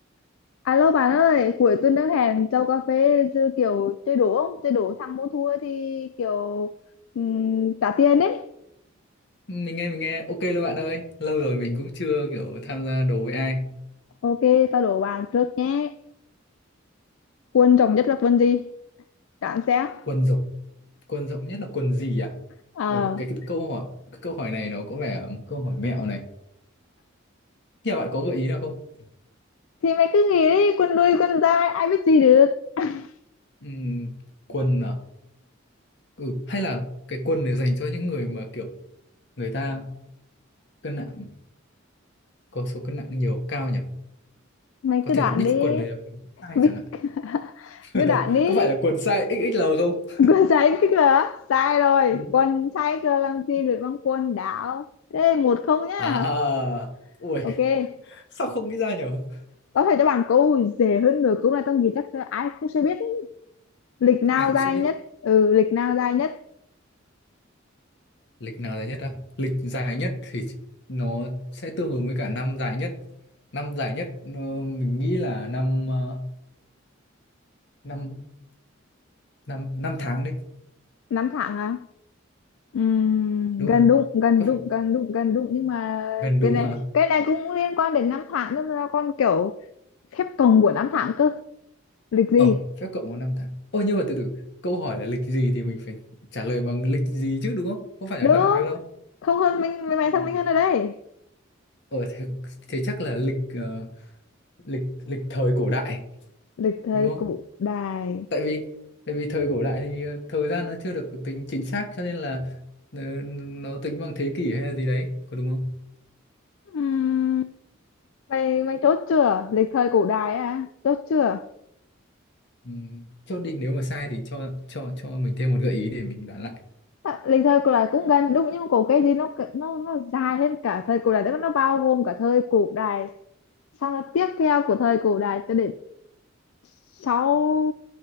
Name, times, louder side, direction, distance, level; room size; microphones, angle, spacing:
voice 1, 0.6-6.7 7.2-8.4 14.2-15.9 17.5-18.7 19.4-20.0 22.8-23.2 29.8-33.1 44.8-45.8 46.6-48.7 50.2-54.9 55.1-56.3 57.4-58.0 59.7-63.3 64.0-66.4 81.1-81.9 82.7-86.7 86.9-89.5 90.1-91.4 92.1-92.6 98.2-98.8 99.2-100.9 106.6-108.3 116.7-117.5 118.3-121.4 127.0-133.1 133.8-135.8 137.0-137.7, left 7 dB, 75° left, 0.3 m, -21 dB
voice 2, 9.5-13.7 20.1-20.5 21.1-22.3 22.9-23.9 24.2-26.3 27.8-28.7 33.6-34.1 34.5-35.0 36.2-38.7 39.4-39.9 40.8-41.3 42.5-43.8 45.1-46.8 47.8-48.2 48.5-50.2 52.1-52.3 56.0-56.9 57.2-57.6 58.3-59.2 64.4-64.8 68.4-70.5 70.9-72.9 73.5-76.2 77.8-78.2 79.5-80.4 83.6-83.8 86.2-86.8 92.4-92.5 92.8-94.3 94.6-96.0 96.3-98.8 100.0-100.3 101.9-102.4 102.7-103.9 104.6-106.0 106.9-107.2 108.3-108.6 109.1-112.5 112.9-115.7 122.6-126.5, left 1 dB, 60° left, 1.3 m, -27 dB
10.5 x 5.3 x 3.2 m
head